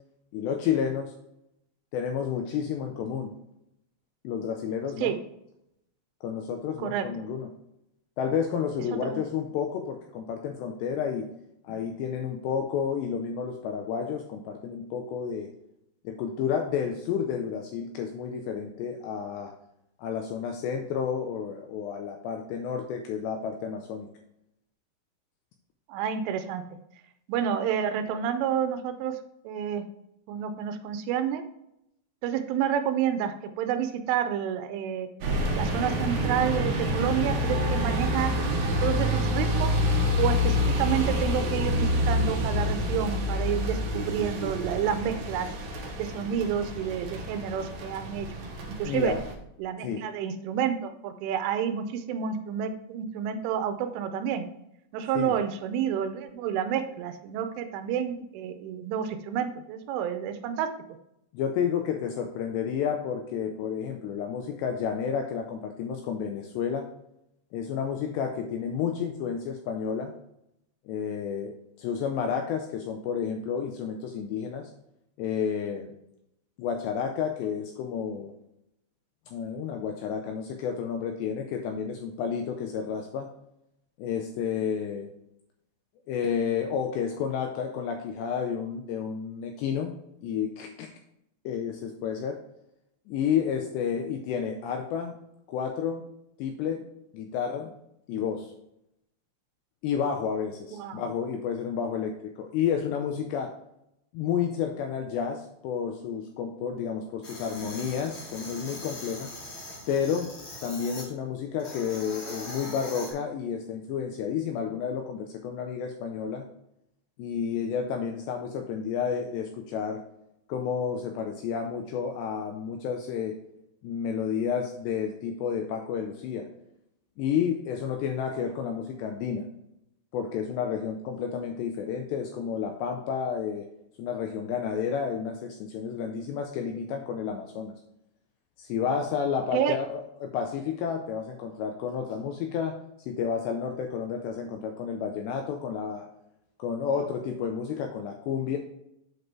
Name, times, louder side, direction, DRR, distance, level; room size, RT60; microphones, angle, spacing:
voice 1, 0.3-1.1 1.9-3.4 4.2-5.1 6.2-7.5 8.2-11.3 11.6-15.5 16.0-19.5 20.0-24.1 48.8-49.2 49.8-50.1 55.2-55.4 61.3-66.9 67.5-70.2 70.9-74.7 75.2-75.9 76.6-78.3 79.3-83.3 84.0-85.1 86.1-89.9 90.2-90.9 91.5-92.4 93.1-95.2 95.5-96.0 96.4-96.9 97.1-97.7 98.1-98.5 99.8-103.5 104.1-109.3 109.9-110.3 110.6-116.5 117.2-120.0 120.5-123.4 123.8-126.5 127.2-129.5 130.1-133.7 134.0-137.7 138.6-146.1 146.6-148.6, left 7 dB, 85° left, 4 dB, 2.5 m, -31 dB
voice 2, 6.8-7.3 8.9-9.2 25.9-26.6 27.3-29.1 29.4-29.8 30.3-31.4 32.2-35.1 35.6-38.3 38.8-39.7 40.2-45.5 46.0-48.5 48.8-49.1 49.6-54.5 54.9-60.7 100.8-101.0 139.5-139.8, right 9 dB, 90° right, 9 dB, 3.1 m, -29 dB
sound 1, 35.2-49.3, left 1 dB, 70° right, 2.2 m, -27 dB
sound 2, 107.2-111.1 111.6-113.1, left 1 dB, 40° left, 1.9 m, -41 dB
7.9 x 5.2 x 4.5 m, 0.80 s
omnidirectional pair, 5.6 m